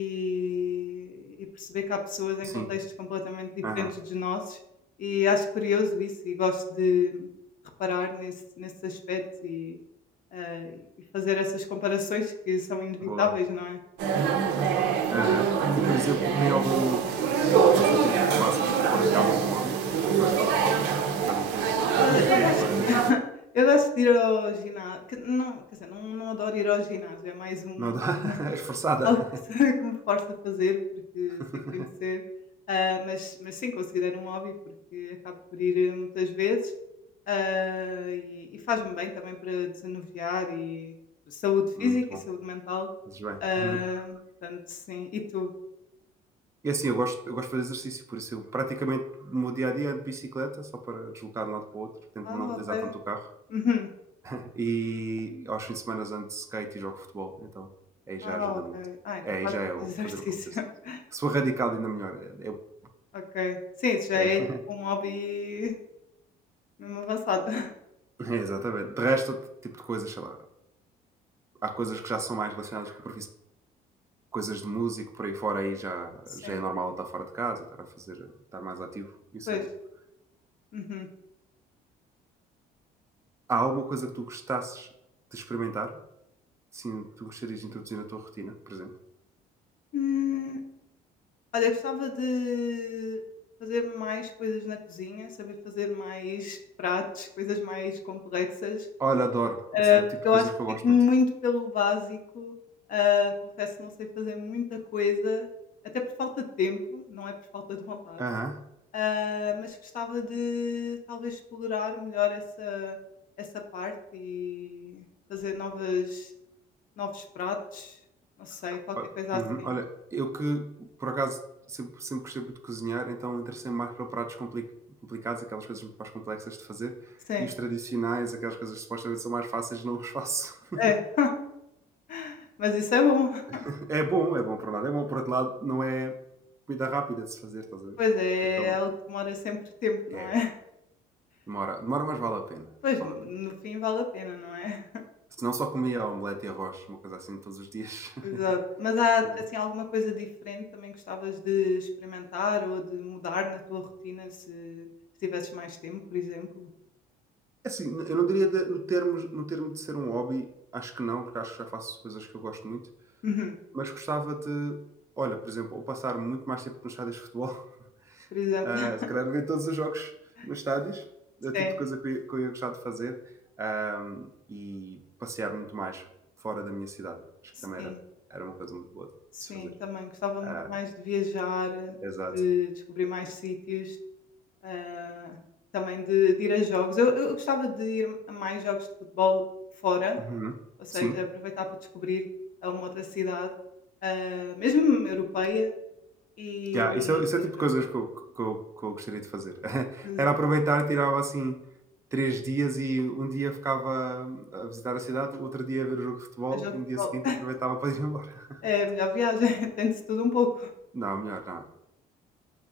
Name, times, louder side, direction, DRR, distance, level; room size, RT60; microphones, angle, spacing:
voice 1, 0.0-4.6 5.0-7.3 7.8-9.8 10.3-10.8 11.1-13.8 22.0-23.2 23.5-28.4 29.0-29.2 29.5-31.4 31.7-32.2 32.7-36.7 37.3-40.9 41.3-42.9 43.4-45.5 52.2-52.9 53.5-53.9 58.2-59.5 59.8-61.0 63.1-64.4 64.7-65.8 66.8-67.7 76.4-76.6 79.5-79.6 80.7-81.1 89.9-90.6 91.5-93.2 93.6-98.9 99.7-100.5 100.8-102.5 102.9-105.5 105.9-108.2 108.9-113.0 113.4-113.5 113.7-116.3 117.0-117.9 118.4-119.7 127.3-127.5 130.8-131.3 132.1-133.6 138.0-140.5 142.8-144.8 148.2-154.9 155.2-156.7 163.2-163.5 168.3-169.1 170.4-170.5 171.5-171.7 177.8-178.0 179.3-182.0 182.3-184.0 184.6-185.4 185.7-188.8 189.1-189.4 189.8-190.2 190.9-191.7 191.9-192.3 192.6-193.5 194.0-195.7 196.4-197.5 200.0-200.2 206.5-207.4 208.6-210.7, left 5 dB, 55° left, 5 dB, 0.6 m, -29 dB
sound 1, 14.0-23.1, right 6 dB, 85° right, 0.4 m, -24 dB
voice 2, 15.1-17.1 17.8-19.8 20.2-20.8 21.3-22.9 27.8-29.1 31.4-31.9 41.8-42.0 43.1-43.8 46.6-53.3 54.2-57.7 58.1-58.8 59.2-60.4 61.1-62.6 64.1-64.6 68.2-70.4 71.6-73.3 74.3-77.7 78.0-79.7 83.5-84.9 85.3-86.0 86.7-88.9 99.0-100.0 100.3-100.8 108.2-108.6 119.0-121.4 121.7-124.7 125.1-127.1 127.4-130.8 133.7-136.2 136.7-138.0 138.6-138.8 140.1-140.3 141.5-142.7 143.0-143.1 145.4-148.4 149.2-149.4 157.6-162.8 163.7-164.8 165.2-167.7 168.1-168.3 168.6-170.1 170.4-171.0 171.4-173.2 173.6-176.1 176.4-177.2 177.6-177.9 178.3-179.1 179.4-179.7 180.4-180.7 182.0-182.4 190.3-190.5 190.9-191.2 196.7-201.6 202.1-208.6 210.9-211.7, right 3 dB, 15° right, 5 dB, 0.4 m, -32 dB
5.5 x 2.6 x 2.5 m, 0.85 s
cardioid pair, 110°, 17 cm